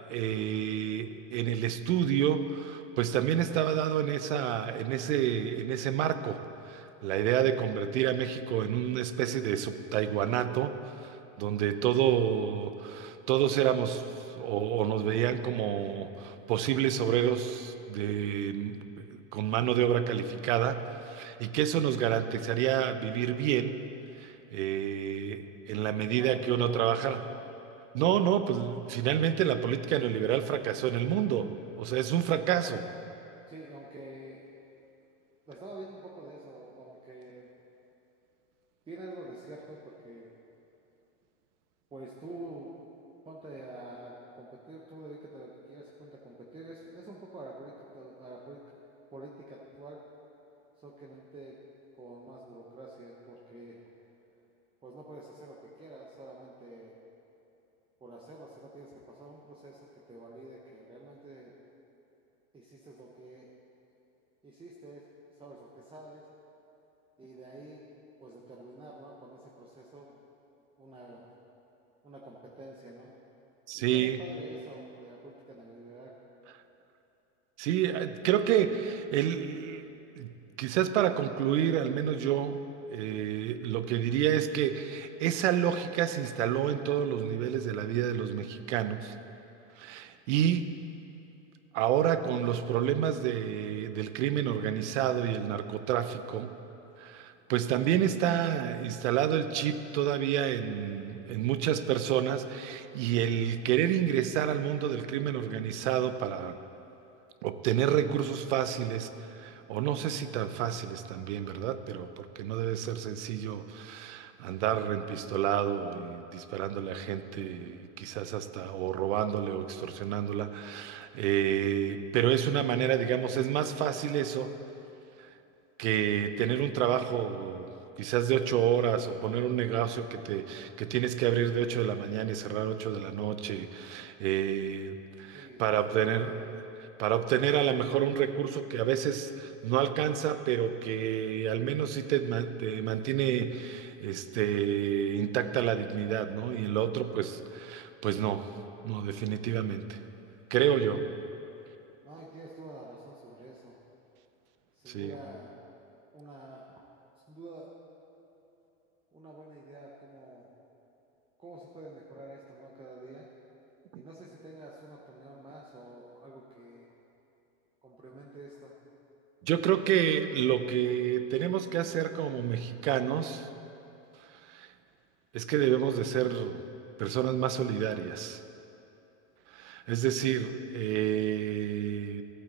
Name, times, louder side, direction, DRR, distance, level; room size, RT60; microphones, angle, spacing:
voice 1, 0.1-11.1 11.4-14.1 14.3-23.8 24.2-27.2 27.9-32.8 73.7-74.2 77.6-79.9 80.2-82.6 82.9-89.1 89.8-90.7 91.7-96.6 97.0-106.6 107.4-109.1 109.4-124.5 125.8-127.7 128.0-136.3 137.0-148.5 148.8-150.0 150.5-151.0 154.9-155.1 163.9-164.0 169.4-173.5 174.5-174.7 175.3-176.6 177.0-178.4 179.5-182.2, right 10 dB, 70° right, 11 dB, 0.7 m, -29 dB
voice 2, 25.8-27.5 32.6-32.8 33.5-34.5 35.5-37.5 38.9-40.3 41.9-42.7 43.2-48.6 49.1-50.0 50.7-51.5 51.9-53.8 54.8-56.9 58.0-61.5 62.5-63.5 64.4-66.2 67.2-67.8 68.2-70.2 70.8-71.2 72.0-73.1 73.7-76.1 135.3-136.5 152.0-153.8 154.7-155.5 156.1-156.8 157.3-157.7 159.1-160.5 161.4-163.3 163.9-166.9 167.8-168.7, right 2 dB, 15° right, -2 dB, 1.0 m, -48 dB
14.5 x 8.2 x 4.2 m, 2.9 s
supercardioid pair, 120°, 36 cm